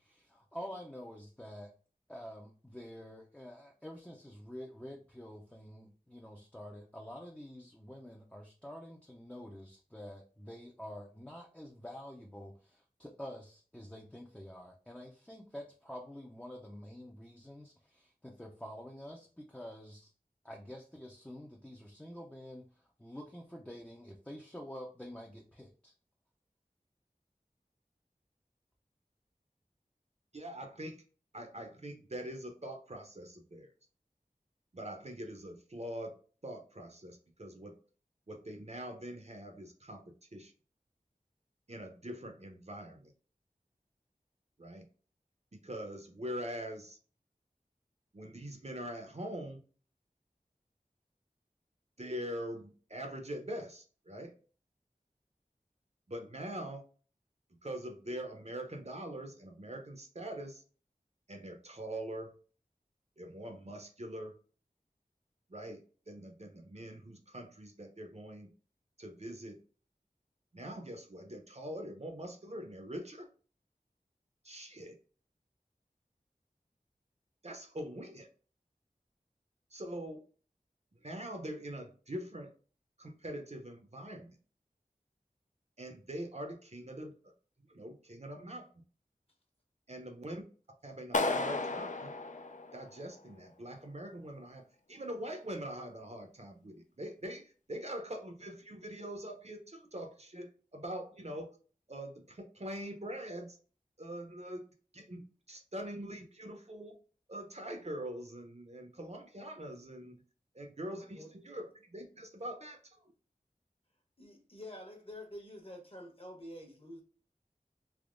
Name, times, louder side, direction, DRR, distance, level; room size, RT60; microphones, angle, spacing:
voice 1, 0.0-1.7 2.1-20.1 20.4-25.9, equal, 10° left, -1 dB, 0.5 m, -48 dB
voice 2, 30.3-31.0 31.3-33.7 34.7-36.1 36.4-37.7 38.3-40.5 41.7-43.1 44.6-44.9 45.6-47.0 48.1-49.6 52.0-54.3 56.1-56.8 57.6-60.6 61.3-62.3 63.2-64.3 65.5-65.8 66.1-68.5 69.0-69.6 70.5-73.3 74.4-75.0 77.4-78.3 79.7-80.2 81.0-82.5 83.0-84.4 85.8-87.1 87.7-88.7 89.9-90.4 90.8-92.1 92.7-101.5 101.9-103.6 104.0-104.7 104.9-107.0 107.3-110.2 110.5-113.0, right 1 dB, 45° right, 4 dB, 0.7 m, -43 dB
Clapping, 91.1-93.2, left 3 dB, 55° left, 0.4 m, -34 dB
voice 3, 114.2-117.0, left 1 dB, 40° left, 2 dB, 1.1 m, -48 dB
3.5 x 2.8 x 2.5 m, 0.39 s
wide cardioid pair, 45°, 15 cm